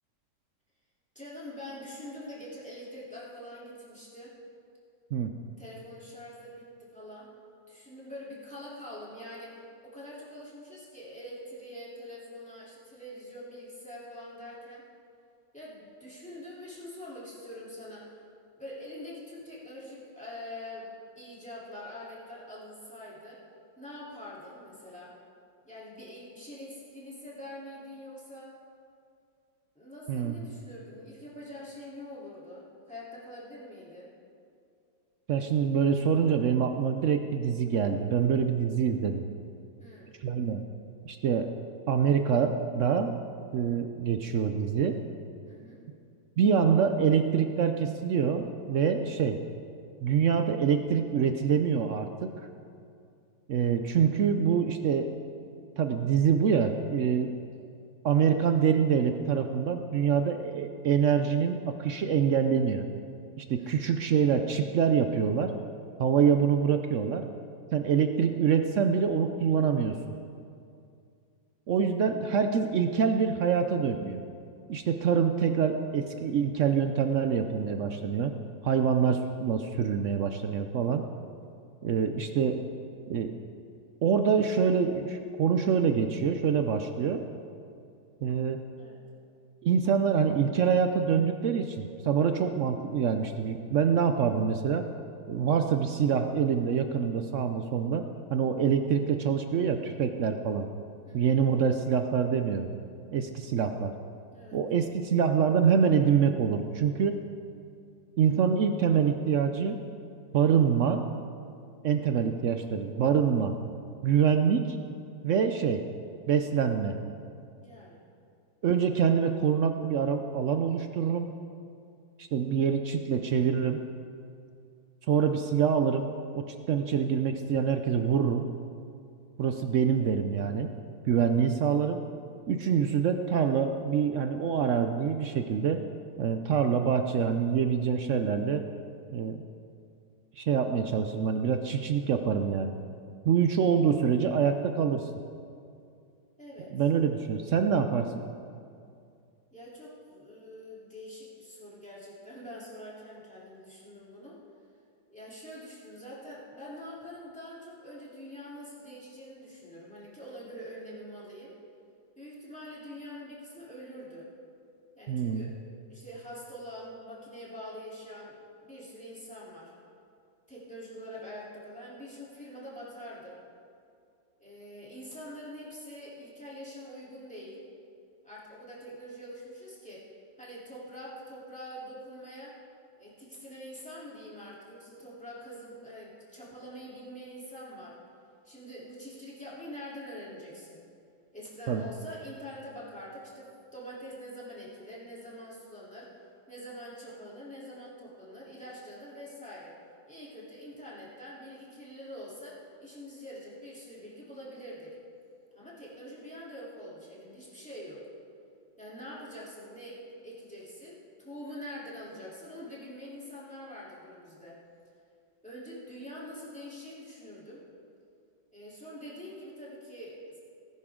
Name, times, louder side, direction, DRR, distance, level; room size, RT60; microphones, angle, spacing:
voice 1, 1.1-4.3 5.6-7.3 7.7-14.8 15.5-18.1 18.6-23.4 23.8-25.1 25.6-28.5 29.7-34.1 39.8-40.2 45.4-45.8 63.6-64.0 88.8-89.1 101.1-101.4 104.3-104.6 117.6-118.0 146.4-146.7 149.5-154.4 155.1-161.5 162.2-164.3 165.0-165.6 165.9-169.7 170.5-173.4 174.4-177.6 178.2-180.1 180.4-182.6 183.0-188.0 188.4-190.8 191.3-196.1 196.5-199.8 200.1-205.0 205.5-208.1 208.8-214.6 215.4-217.6 218.5-220.3, equal, 5° left, -7 dB, 3.2 m, -45 dB
voice 2, 30.1-30.4 35.3-39.2 40.2-40.6 41.1-41.5 41.9-43.2 43.5-45.0 46.4-49.4 50.0-52.3 53.5-55.1 55.8-57.4 58.0-62.9 63.4-65.5 66.0-67.2 67.7-70.0 71.7-74.2 74.7-78.3 78.6-81.0 81.8-82.6 83.1-83.4 84.0-87.3 88.2-88.6 89.6-94.9 95.3-98.1 98.3-100.7 101.1-102.7 103.1-103.9 104.5-107.2 108.2-109.8 110.3-111.1 111.8-113.6 114.0-114.8 115.2-115.8 116.3-117.0 118.6-121.3 122.2-123.8 125.1-126.1 126.3-128.5 129.4-130.7 131.1-132.0 132.5-135.8 136.2-138.7 139.1-139.4 140.4-142.8 143.2-145.1 146.7-148.1 165.1-165.5 191.7-191.8, right 7 dB, 85° right, 7 dB, 0.6 m, -25 dB
19.0 x 11.0 x 3.7 m, 2.4 s
omnidirectional pair, 2.0 m